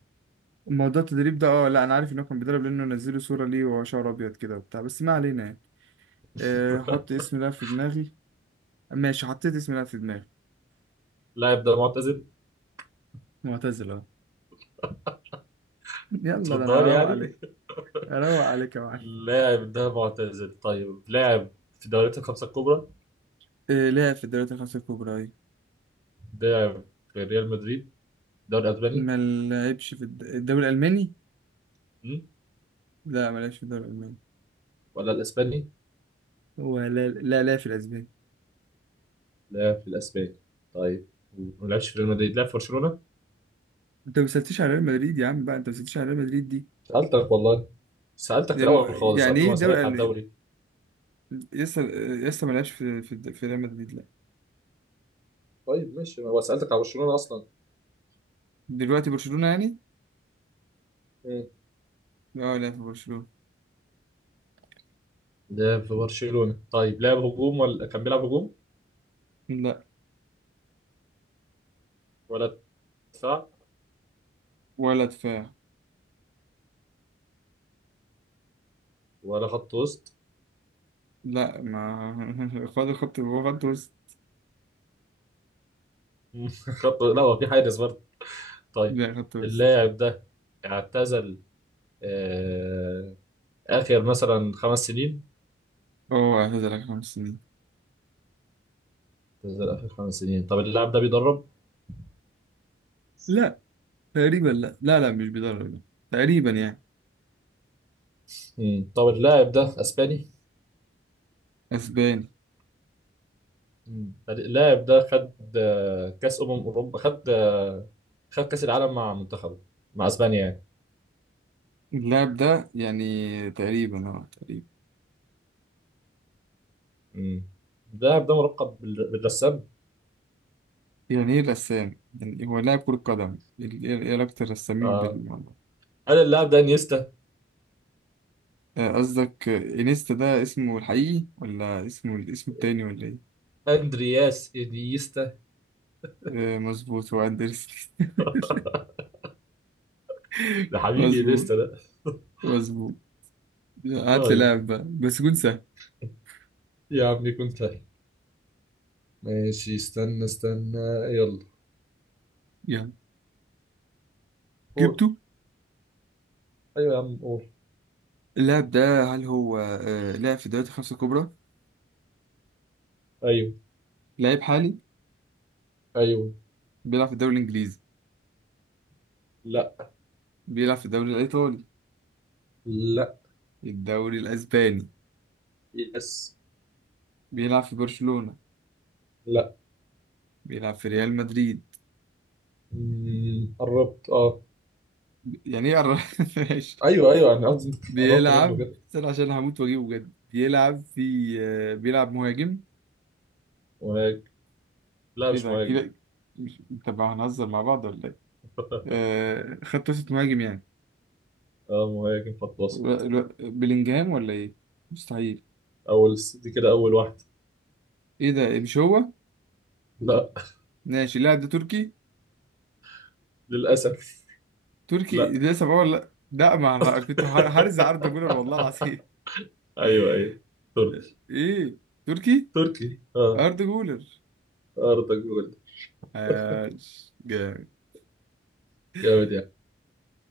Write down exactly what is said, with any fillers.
موضوع التدريب ده، اه لا انا عارف ان هو كان بيدرب، لانه نزلوا صورة ليه وهو شعره ابيض كده وبتاع، بس ما علينا يعني. أه حط اسم لاعب في دماغي. ماشي، حطيت اسم لاعب في دماغي. اللاعب ده معتزل؟ معتزل اه. يلا ده انا ترضاني هروق يعني؟ عليك. هروق عليك يا معلم. اللاعب ده معتزل. طيب لاعب في الدوريات الخمسة الكبرى؟ أه لعب في الدوريات الخمسة الكبرى أيوة. لاعب في ريال مدريد؟ الدوري الأسباني؟ ما لعبش في الد- الدوري الألماني. م؟ لا ما لعبش في الدوري الألماني. ولا الإسباني؟ ولا لا لا في الأسباني. لاعب في الأسباني. طيب ما لعبش في ريال مدريد، لعب في برشلونة؟ انت ما سالتش على ريال مدريد يا عم بقى، انت ما سالتش على ريال مدريد دي. سألتك والله، سألتك في الأول يعني خالص يعني قبل ايه ما الدوري أسألك على الألماني؟ الدوري. لسه لسه ما لعبش في في في ريال مدريد لا. طيب ماشي، هو سألتك على برشلونة أصلا. دلوقتي برشلونة يعني. م. اه لعب في برشلونة. لعب في برشلونة. طيب لعب هجوم ولا كان بيلعب هجوم لا ولا دفاع؟ ولا دفاع. ولا خط وسط؟ لا ما خد خط، هو خط وسط. خط، لا هو في حارس برضه. طيب لا خط وسط. اللاعب ده اعتزل آه... آخر مثلا خمس سنين؟ هو اعتزل خمس سنين. اعتزل آخر خمس سنين. طب اللاعب ده بيدرب؟ لا تقريبا، لا لا لا مش بيدرب لا. تقريبا يعني. مم. طب اللاعب ده أسباني؟ اسباني. مم. اللاعب ده خد آه، كأس أمم أوروبا، خد آه، خد كأس العالم مع منتخبه، مع أسبانيا يعني. اللاعب ده يعني تقريبا اه تقريبا. مم. اللاعب ده ملقب بال- بالرسام؟ يعني ايه رسام؟ يعني هو لاعب كرة قدم، ايه إيه علاقة الرسامين آه. بالموضوع؟ هل اللاعب ده انيستا؟ آه، قصدك انيستا ده اسمه الحقيقي ولا اسمه الاسم التاني ولا ايه؟ اندرياس انيستا. آه، مظبوط هو اندرسون. ده حبيبي مظبوط. انيستا ده. مظبوط. هات لي طيب لاعب بقى بس يكون سهل. يا عم كنت سهل. ماشي استنى استنى. يلا يلا. قول. جبته. ايوه يا عم قول. اللاعب ده هل هو آه، لاعب في الدوريات الخمسة الكبرى؟ ايوه. لاعب حالي. ايوه. بيلعب في الدوري الإنجليزي. لا. بيلعب في الدوري الإيطالي. لا. الدوري الأسباني. يس. بيلعب في برشلونة. لا. بيلعب في ريال مدريد. مم، قربت اه. يعني ايه قرب؟ ماشي. ايوه ايوه انا قصدي قربت منه بيلعب، كده. استنى عشان هموت واجيبه بجد. بيلعب في آه، بيلعب مهاجم. مهاجم؟ لا ايه مش ده مهاجم. كده؟ مش انت بقى هنهزر مع بعض ولا ايه؟ آه... خط وسط مهاجم يعني. اه مهاجم خط وسط. ر- ر- بلينجهام ولا ايه؟ مستحيل. اول دي كده اول واحده. ايه ده؟ إيه مش هو؟ لا. ماشي، اللاعب ده تركي. للاسف. تركي لا. لسه بقول لا لا، ما أنا كنت ه- هرزع عرض جولر والله العظيم. ايوه ايوه تركي. ايه؟ تركي. تركي اه. ارض جولر. ارضك جول. آه... جامد. جامد يعني.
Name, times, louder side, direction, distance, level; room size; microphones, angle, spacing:
voice 1, 0.7-5.5 6.4-8.1 8.9-10.2 13.4-14.0 16.1-17.3 18.1-19.0 23.7-25.3 28.9-31.1 33.1-34.2 36.6-38.1 44.1-46.6 48.5-50.1 51.3-54.0 58.7-59.8 62.3-63.2 69.5-69.8 74.8-75.5 81.2-83.8 88.9-89.5 96.1-97.4 103.3-103.6 104.1-105.8 106.1-106.8 111.7-112.3 121.9-124.6 131.1-135.4 138.8-143.2 146.3-148.6 150.3-150.7 151.0-151.5 152.4-152.9 153.8-155.6 156.3-156.4 162.7-162.9 164.8-165.2 168.4-171.3 174.2-174.8 176.8-177.7 180.5-181.6 183.6-184.9 187.3-188.3 190.5-191.6 195.3-196.7 197.9-198.6 198.9-202.6 205.3-205.9 206.4-208.1 208.8-210.6 212.7-214.5 214.9-215.4 218.2-219.1 220.9-221.9 224.9-229.0 229.8-230.1 230.9-231.0 231.3-231.8 232.1-232.5 233.3-234.0 236.1-237.7 238.9-239.1, right 6 dB, 75° right, 0.4 m, -25 dB
voice 2, 6.3-7.0 7.6-7.7 11.4-12.2 15.8-16.0 16.4-17.3 17.9-18.5 19.0-21.5 21.8-22.8 26.3-26.8 27.1-27.8 28.5-29.0 32.0-32.2 34.9-35.6 39.5-40.3 40.7-41.0 41.3-42.9 46.9-47.6 48.2-50.2 55.7-57.4 61.2-61.4 65.5-68.5 72.3-72.5 73.2-73.4 79.2-79.9 86.3-87.9 88.2-88.9 89.4-90.2 90.6-91.4 92.0-93.1 93.7-95.2 99.4-101.4 108.3-110.3 113.9-117.8 118.3-119.6 119.9-120.5 127.1-127.4 127.9-129.6 134.8-135.1 136.1-137.0 142.5-142.6 143.7-145.3 146.2-146.3 150.7-151.7 152.0-152.5 154.1-154.4 156.9-157.8 159.2-161.4 164.8-164.9 166.8-167.4 173.2-173.5 175.9-176.3 179.4-179.7 182.7-183.1 185.7-186.3 189.3-189.5 192.7-194.4 196.8-198.7 203.8-204.2 205.2-205.8 208.7-208.8 211.7-212.8 215.9-217.1 220.0-220.5 222.8-223.0 223.5-224.1 225.1-225.3 226.8-226.9 227.2-227.5 228.3-228.7 229.3-229.5 229.8-230.3 230.8-231.0 232.5-233.4 234.8-235.9 236.3-236.4 239.0-239.4, right 1 dB, 20° right, 1.1 m, -24 dB
7.1 x 3.6 x 3.7 m
head